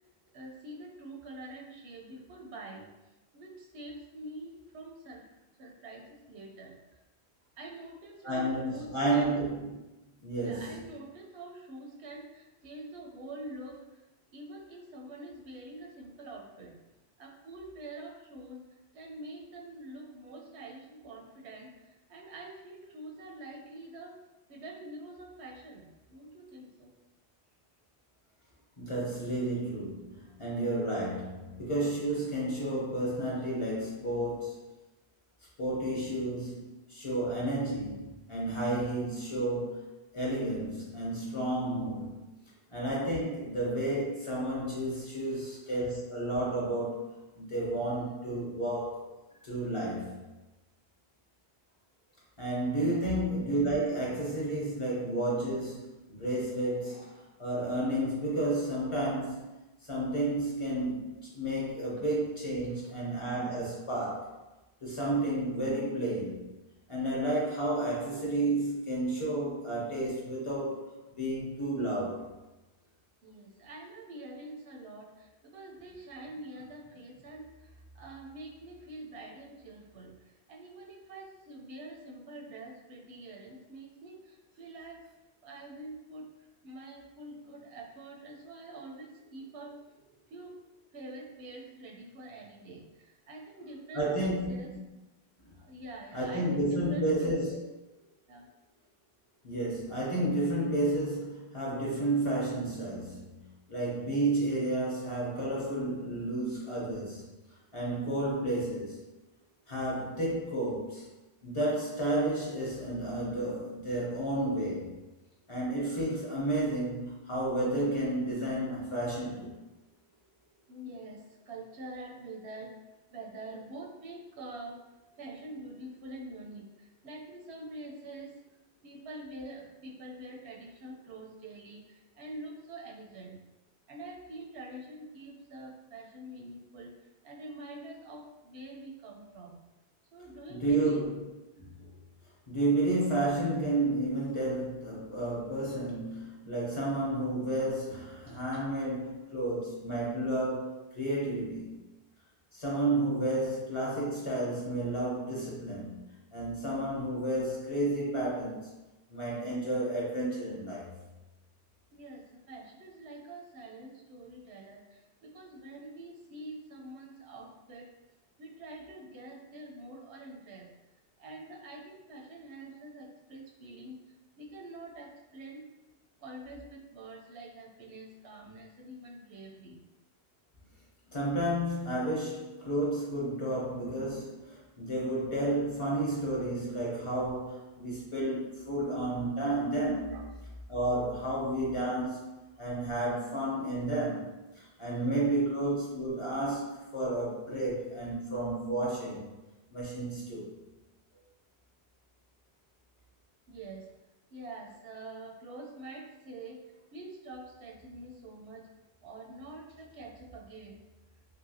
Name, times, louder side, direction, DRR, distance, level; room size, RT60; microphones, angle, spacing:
voice 1, 0.3-2.9 3.3-5.3 5.6-6.8 7.6-9.3 10.3-14.0 14.3-16.8 17.2-18.6 18.9-24.2 24.5-27.0 45.2-45.6 52.9-53.3 62.0-62.1 62.6-62.8 73.2-85.1 85.4-90.7 90.9-94.7 95.5-98.5 120.5-122.8 123.1-133.4 133.9-139.6 140.1-141.1 148.3-148.6 161.9-168.0 168.4-170.7 171.2-175.7 176.2-179.8 190.1-190.3 192.5-192.6 203.5-203.9 204.3-206.6 206.9-208.7 209.0-210.8, right 2 dB, 90° right, 0 dB, 0.9 m, -46 dB
voice 2, 8.2-9.7 10.2-10.7 28.8-34.7 35.6-39.9 40.1-42.3 42.7-49.0 49.4-50.2 52.4-59.5 59.9-64.4 64.8-66.5 66.9-70.8 71.1-72.3 93.9-94.8 96.1-97.7 99.4-107.3 107.7-109.1 109.7-111.1 111.4-114.9 115.5-119.5 140.5-141.2 141.6-141.9 142.5-151.7 152.5-156.0 156.3-158.7 159.1-160.9 181.1-190.2 190.7-199.3 199.7-200.5, right 1 dB, 35° left, -5 dB, 0.7 m, -31 dB
2.9 x 2.7 x 2.7 m, 1.0 s
omnidirectional pair, 1.1 m